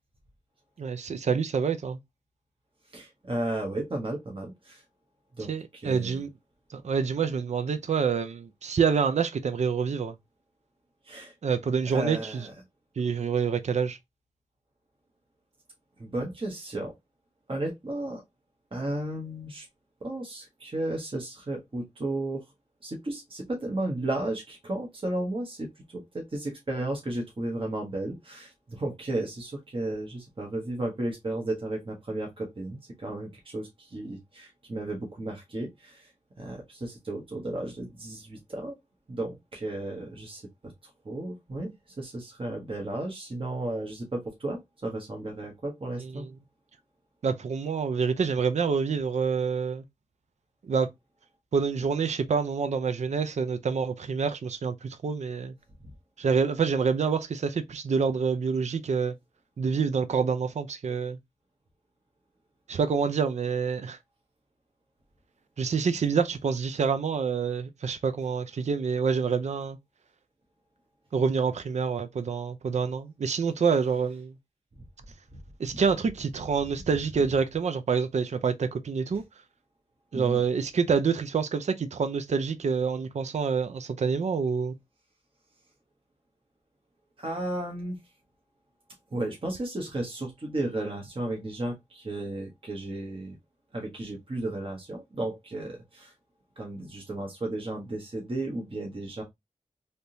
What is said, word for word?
Ouais, c'est salut, ça va et toi? Euh, oui, pas mal, pas mal. Donc, OK, heu, euh, dis ouais, dis-moi, je me demandais, toi, hem, s'il y avait un âge que tu aimerais revivre, heu, pendant une journée, tu euh, tu aurais quel âge? bonne question. Honnêtement, euh, je pense que ce serait autour. C'est plus, c'est pas tellement l'âge qui compte selon moi, c'est plutôt peut-être des expériences que j'ai trouvées vraiment belles. Donc, euh, c'est sûr que, je sais pas, revivre un peu l'expérience d'être avec ma première copine, c'est quand même quelque chose qui, qui m'avait beaucoup marqué. Euh, puis ça, c'était autour de l'âge de dix-huit ans. Donc, euh, je sais pas trop. Oui, ça, ce serait un bel âge. Sinon, euh, je sais pas pour toi, ça ressemblerait à quoi pour l'instant? Mmh, bah, pour moi, en vérité, j'aimerais bien revivre, heu, bah, pendant une journée, je sais pas, un moment dans ma jeunesse, heu, notamment au primaire, je me souviens plus trop, mais j'aimerais en fait, j'aimerais bien voir ce que ça fait plus de l'ordre biologique, heu, de vivre dans le corps d'un enfant parce que je sais pas comment dire, mais je sais je sais que c'est bizarre, tu penses différemment, heu, enfin, je sais pas comment expliquer, mais ouais, j'aimerais bien revenir en primaire, ouais, pendant pendant un an. Mais sinon, toi, genre, hem, est-ce qu'il y a un truc qui te rend nostalgique, heu, directement? Genre, par exemple, heu, tu m'as parlé de ta copine et tout. Genre, Mhm. heu, est-ce que tu as d'autres expériences comme ça qui te rendent nostalgique, heu, en y pensant, heu, instantanément ou? Euh, ouais, je pense que ce serait surtout des relations avec des gens que, que j'ai, avec qui j'ai plus de relations. Donc, euh, comme justement, soit des gens décédés ou bien des gens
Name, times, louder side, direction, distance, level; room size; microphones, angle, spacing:
voice 1, 0.8-2.0 5.5-6.3 6.7-10.2 11.4-12.2 13.0-14.0 46.0-46.3 47.2-49.8 50.6-50.9 51.5-55.5 56.2-59.1 59.6-61.2 62.7-64.0 65.6-69.8 71.1-74.3 75.6-79.2 80.1-84.8, right 5 dB, 60° right, 0.4 m, -27 dB
voice 2, 2.8-4.8 5.3-6.2 11.0-11.4 11.9-12.5 16.0-16.9 17.5-18.2 18.7-19.7 20.0-22.4 22.8-36.1 36.4-38.8 39.1-46.2 75.7-75.8 79.1-79.2 80.1-80.4 87.2-88.1 89.1-93.4 93.7-96.1 96.6-99.2, right 1 dB, 40° right, 1.0 m, -34 dB
3.4 x 2.7 x 2.7 m
wide cardioid pair, 60°, 13 cm